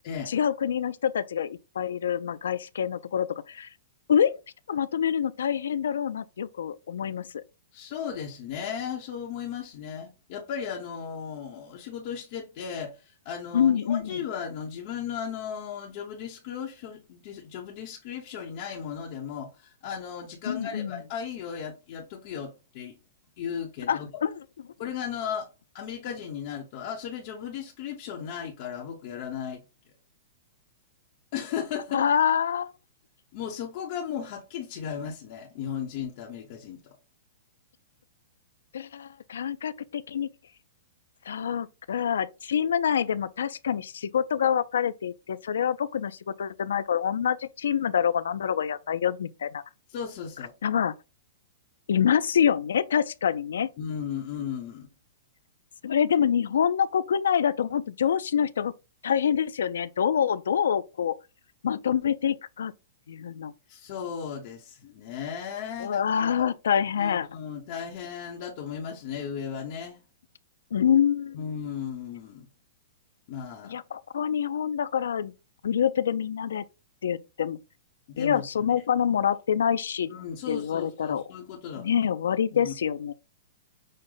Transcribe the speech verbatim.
ええ。違う国の人たちがいっぱいいる、まあ、外資系のところとか、上の人がまとめるの大変だろうなってよく思います。そうですね。そう思いますね。やっぱりあの、仕事してて、あの、うん日本人うんはあの自分のあの、ジョブディスクリプション、ディスジョブディスクリプションにないものでも、あの、時うん間があれば、うん。あ、いいよ、や、やっとくよって言うけど、あ、これがあの、アメリカ人になると、あ、それジョブディスクリプションないから僕やらないって。ああもうそこがもうはっきり違いますね。日本人とアメリカ人と。ー、感覚的に。そうか。チーム内でも確かに仕事が分かれていて、それは僕の仕事じゃないから、同じチームだろうが何だろうがやんないよ、みたいなそうそうそう。方はいますよね。確かにね。うんうん。それでも日本の国内だと本当上司の人が大変ですよね。どう、どう、こう、まとめていくかっていうの。そうですね。だかわあ、大ら、変。うん、大変だと思いますね、上はね。うーうん。ん。まいや、あ、ここは日本だからグループでみんなでって言っても、いでや、そのおもね、金もらってないしうん、って言わそうそうそう、れたら、そういうことなの。ねえ、終わりでうん、すよね。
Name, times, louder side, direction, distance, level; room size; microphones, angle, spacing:
voice 1, 0.3-3.7 4.1-4.4 4.7-7.4 13.5-14.2 20.4-21.0 23.9-24.3 31.9-32.7 38.7-40.3 41.3-49.6 50.6-50.9 51.9-53.7 55.8-58.7 59.0-61.2 61.6-62.7 63.1-63.5 65.8-67.3 70.7-71.4 73.6-75.3 75.6-76.6 77.0-77.6 78.2-80.1 80.5-81.2 81.8-83.1, left 8 dB, 90° left, 0.4 m, -26 dB
voice 2, 7.7-23.0 23.4-24.2 24.8-25.5 25.7-29.6 31.3-32.0 33.3-36.8 49.9-50.5 53.8-54.9 63.7-66.5 67.0-70.0 71.3-72.5 73.3-73.8 78.1-78.7 80.1-81.9 82.5-82.7, left 8 dB, 40° left, 0.9 m, -36 dB
6.4 x 2.1 x 3.8 m
hypercardioid pair, 160°, 0 cm